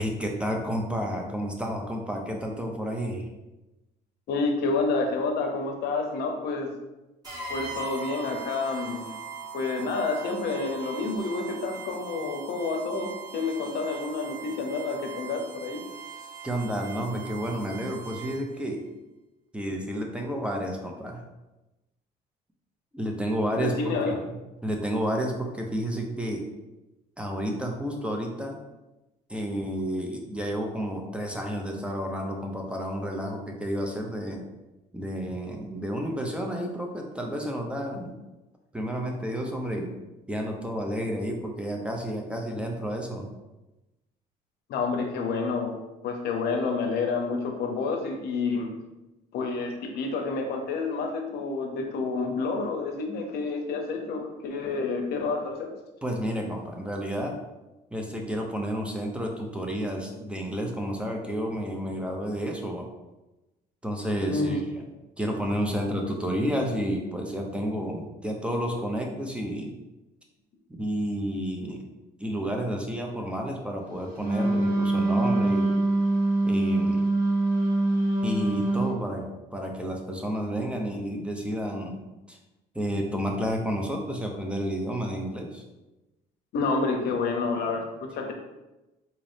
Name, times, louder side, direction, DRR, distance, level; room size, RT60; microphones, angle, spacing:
voice 1, 0.0-3.3 16.4-18.8 19.5-21.2 22.9-24.2 24.6-26.4 27.2-28.6 29.3-34.4 34.9-38.1 38.7-39.9 40.3-43.3 56.0-57.4 57.9-62.9 63.8-64.6 65.2-69.7 70.7-71.8 72.2-75.9 76.4-77.0 78.2-79.2 79.5-82.4 82.7-85.6, equal, 5° right, 1 dB, 0.5 m, -31 dB
voice 2, 4.3-6.7 7.5-9.1 9.5-15.8 23.6-24.1 44.7-45.7 46.0-48.7 49.3-55.7 64.3-64.6 86.5-88.3, left 4 dB, 70° left, 3 dB, 0.7 m, -29 dB
sound 1, 7.2-18.6, right 5 dB, 25° right, 1.4 m, -41 dB
Wind instrument woodwind instrument, 74.2-78.9, right 2 dB, 60° right, 1.0 m, -24 dB
3.9 x 3.1 x 2.6 m, 1.0 s
cardioid pair, 110°, 17 cm